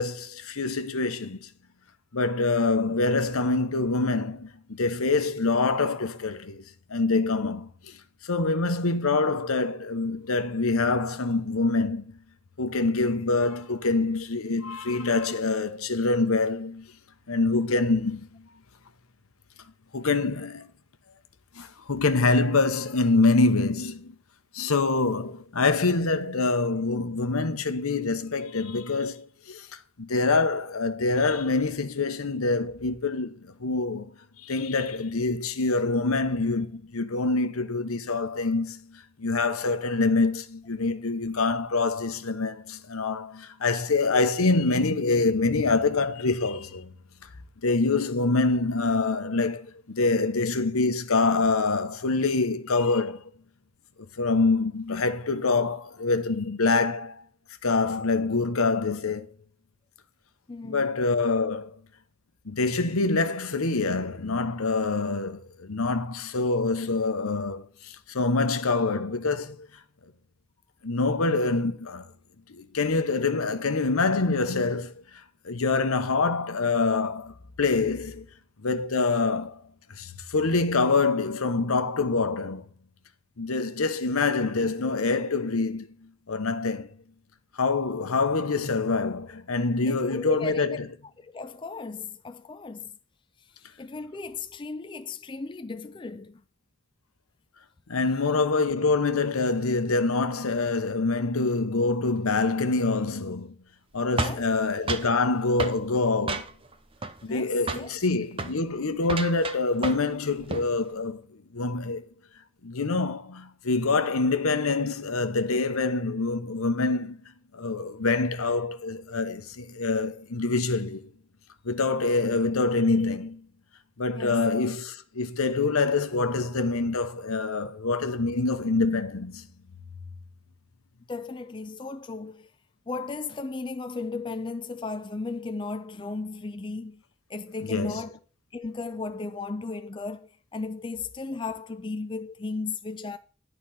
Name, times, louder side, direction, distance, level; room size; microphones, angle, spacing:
voice 1, 0.0-1.5 2.1-12.1 12.6-16.9 17.3-18.3 19.9-20.7 21.5-24.1 24.5-34.1 34.4-46.9 47.6-53.3 54.2-57.2 57.6-59.3 60.6-61.7 62.4-69.7 70.8-72.1 72.5-78.2 78.6-79.6 79.9-82.6 83.4-85.9 86.3-86.9 87.6-90.9 97.9-103.5 103.9-106.5 107.2-112.0 112.6-117.2 117.5-121.1 121.6-123.4 124.0-129.4 137.6-138.0, left 3 dB, 90° left, 0.9 m, -25 dB
voice 2, 60.5-60.9 89.9-90.8 91.2-92.9 93.6-96.4 104.1-104.4 107.3-107.9 124.1-124.4 131.1-132.5 132.9-137.0 137.3-138.2 138.5-143.2, left 3 dB, 20° left, 0.3 m, -35 dB
sound 1, 104.2-105.1 105.6-105.8 106.3-106.7 107.0-107.4 107.7-107.9 108.3-108.6 109.0-110.1 110.4-110.7, right 3 dB, 25° right, 0.7 m, -31 dB
11.0 x 4.0 x 7.1 m
head